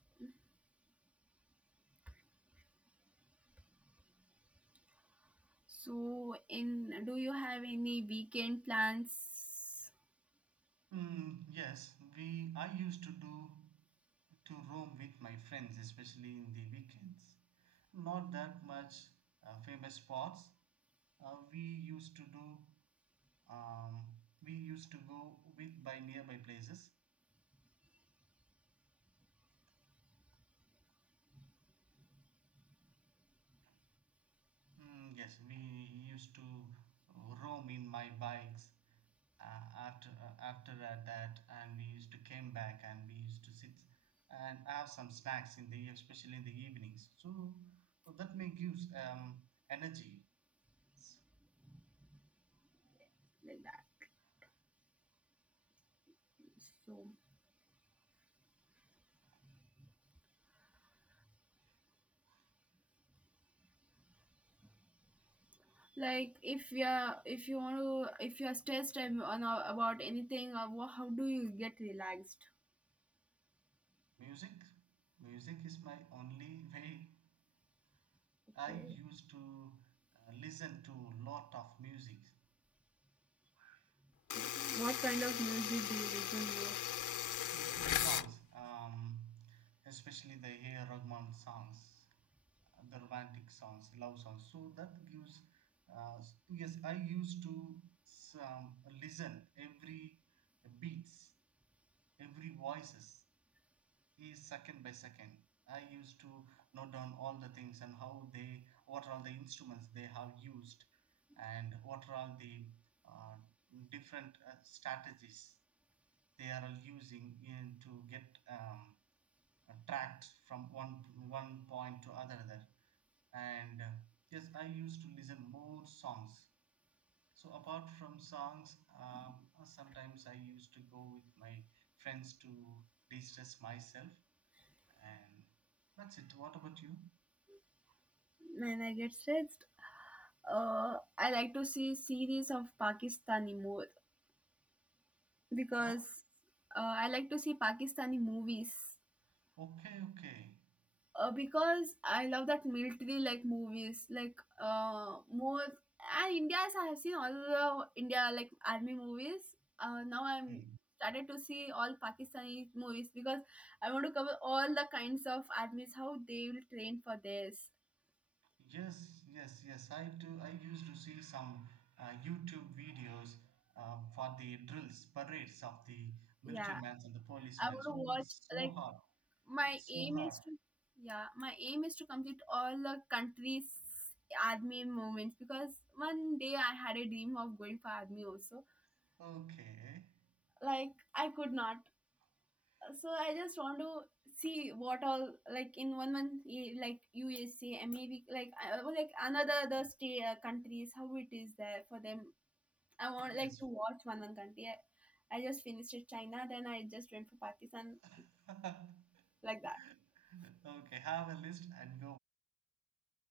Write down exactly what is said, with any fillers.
So, in do you have any weekend plans? Mm, yes, we I used to do to roam with my friends, especially in the weekends. Not that much uh, famous spots. Uh, we used to do. Um, we used to go with by nearby places. Mm, yes, we used to roam in my bikes uh, after uh, after that, and we used to came back and we used to sit and have some snacks in the especially in the evenings. So that may gives um, energy. Like that. So, like if you are if you want to if you are stressed um, on uh, about anything, uh, wha- how do you get relaxed? Music, music is my only way. I Okay. used to uh, listen to lot of music. What kind of music do you listen to? Mm, songs, um, especially the A R. Rahman songs, uh, the romantic songs, love songs. So that gives, uh, yes, I used to um, listen every beats, every voices is second by second. I used to note down all the things and how they, what are all the instruments they have used, and what are all the uh, different uh, strategies they are using in to get um, tracked from one one point to other. And uh, yes, I used to listen more songs. So apart from songs, um, sometimes I used to go with my friends to de-stress myself, and that's it. What about you? When I get stressed, uh, I like to see series of Pakistani more What? because uh, I like to see Pakistani movies. Okay, okay. Uh, because I love that military like movies, like uh, more. And India's I have seen all the India like army movies. Uh, now I'm Hmm. started to see all Pakistani movies because I want to cover all the kinds of armies how they will train for this. Yes, yes, yes. I do. I used to see some uh, YouTube videos uh, for the drills, parades of the military Yeah, men and the I policemen. want to So watch it's so like hard. my It's so aim is hard. to yeah my aim is to complete all the country's army movements because one day I had a dream of going for army also. Okay. Like I could not, so I just want to see what all like in one month, eh, like USA and maybe like uh, like another the state uh, countries how it is there for them. I want like Yes. to watch one one country. I, I just finished it China, then I just went for Pakistan, like that. Okay. Have a list and go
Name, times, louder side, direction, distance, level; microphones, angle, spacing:
voice 1, 5.7-9.9 31.3-31.5 32.1-32.2 34.7-34.8 51.6-51.9 52.1-52.2 53.4-53.8 56.6-57.2 59.4-59.9 65.8-72.5 78.7-78.8 84.4-86.8 134.6-134.7 137.5-137.6 138.4-139.5 139.8-143.9 145.5-146.0 146.7-148.9 151.1-159.4 159.8-160.6 161.0-167.7 176.5-176.8 177.6-178.2 178.5-178.7 179.5-180.6 181.0-183.7 184.3-188.6 190.6-191.8 192.8-194.1 194.4-202.3 203.0-204.8 205.3-208.0 209.4-209.8, right 1 dB, 5° right, 2.2 m, -40 dB
voice 2, 10.9-13.8 14.5-17.4 17.6-19.2 19.4-20.6 21.2-22.8 23.5-26.9 34.8-38.7 39.4-43.9 44.3-50.3 51.0-51.2 62.3-62.4 74.2-74.8 75.2-77.2 78.5-82.3 83.6-83.9 87.5-92.1 92.7-100.2 100.6-101.3 102.2-103.2 104.2-110.9 111.4-115.6 116.4-119.0 119.7-122.7 123.3-126.5 127.4-134.2 135.0-135.5 136.0-137.1 145.8-146.0 149.6-150.7 160.4-160.8 168.6-179.0 179.7-180.5 189.2-190.1 203.2-203.6 208.0-209.3 209.7-212.2, right 11 dB, 75° right, 6.9 m, -49 dB
sound 1, 84.3-88.3, left 11 dB, 75° left, 3.2 m, -38 dB
cardioid pair, 90°, 30 cm